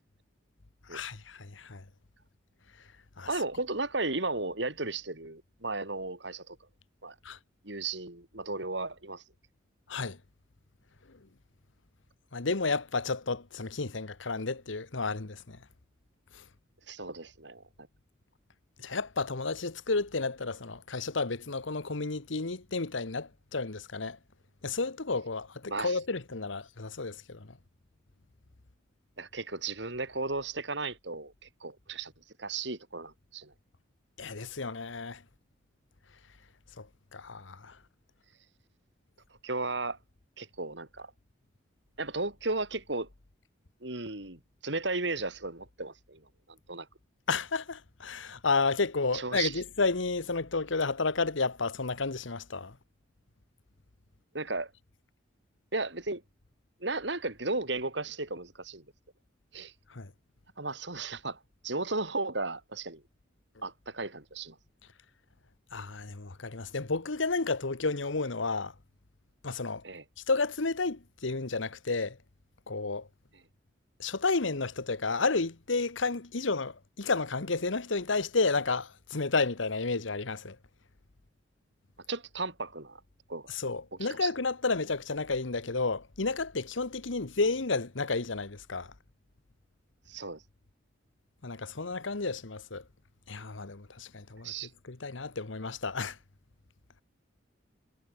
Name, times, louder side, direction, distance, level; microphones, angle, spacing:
voice 1, 0.9-1.8 3.2-3.3 7.2-7.4 9.9-10.2 11.1-11.2 12.3-15.6 16.3-16.4 18.8-24.2 24.6-27.6 34.2-35.2 36.8-36.9 37.1-37.8 47.3-52.8 59.9-60.1 65.7-68.7 69.4-69.8 70.3-72.2 72.7-73.1 74.0-80.6 83.5-88.9 91.4-92.8 93.3-94.5 94.8-96.2, left 3 dB, 85° left, 1.3 m, -31 dB
voice 2, 3.3-6.6 7.0-7.1 7.6-9.2 16.9-17.6 25.7-26.0 29.2-32.1 32.4-33.5 39.4-40.0 40.4-41.1 42.0-43.1 43.8-46.2 46.5-46.9 49.1-49.5 54.3-54.7 55.7-56.2 56.8-58.8 59.5-59.7 60.6-63.0 63.6-64.6 69.8-70.0 82.1-83.0 83.3-83.5 84.2-84.3 90.1-90.4 94.4-94.7, right 3 dB, 65° right, 4.2 m, -35 dB
head